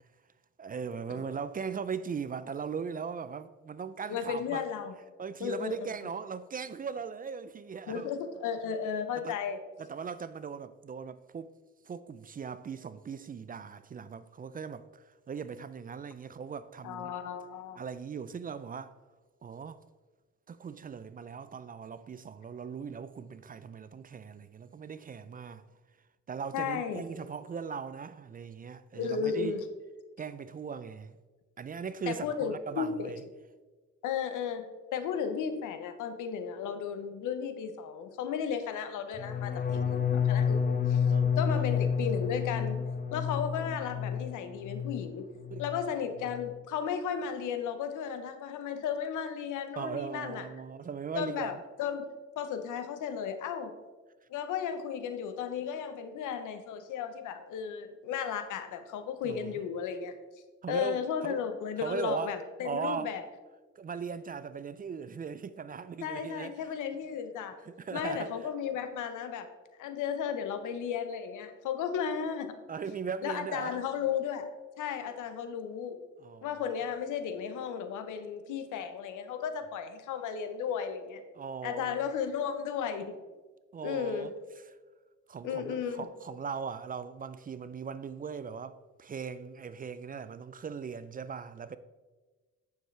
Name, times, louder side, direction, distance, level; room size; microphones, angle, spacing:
voice 1, 0.6-4.7 5.2-8.1 9.1-9.4 9.8-11.5 11.9-17.1 17.8-18.9 19.4-19.8 20.5-25.6 26.3-29.6 30.2-31.2 31.6-33.2 41.1-41.7 45.5-45.6 46.0-46.2 49.8-51.5 59.2-59.6 60.6-61.4 61.8-62.4 62.6-63.1 63.8-66.5 67.6-68.3 72.7-73.8 76.2-76.6 81.3-82.0 83.7-84.8 85.3-91.8, right 6 dB, 30° right, 0.4 m, -39 dB
voice 2, 4.1-4.9 5.4-5.9 7.9-9.6 16.8-17.8 26.5-27.0 28.9-29.7 32.1-33.1 34.0-41.0 41.4-42.8 43.1-45.3 45.6-50.4 51.1-52.0 52.4-53.7 54.3-60.1 60.7-63.2 66.0-67.6 67.9-69.5 69.8-72.5 73.2-74.5 74.8-76.0 76.4-81.2 81.6-83.2 83.8-84.3 85.4-86.1, left 7 dB, 85° left, 0.9 m, -34 dB
sound 1, 39.1-45.1 45.4-45.9 46.2-46.5, left 7 dB, 30° left, 0.8 m, -30 dB
9.2 x 6.7 x 3.3 m
cardioid pair, 90°, 30 cm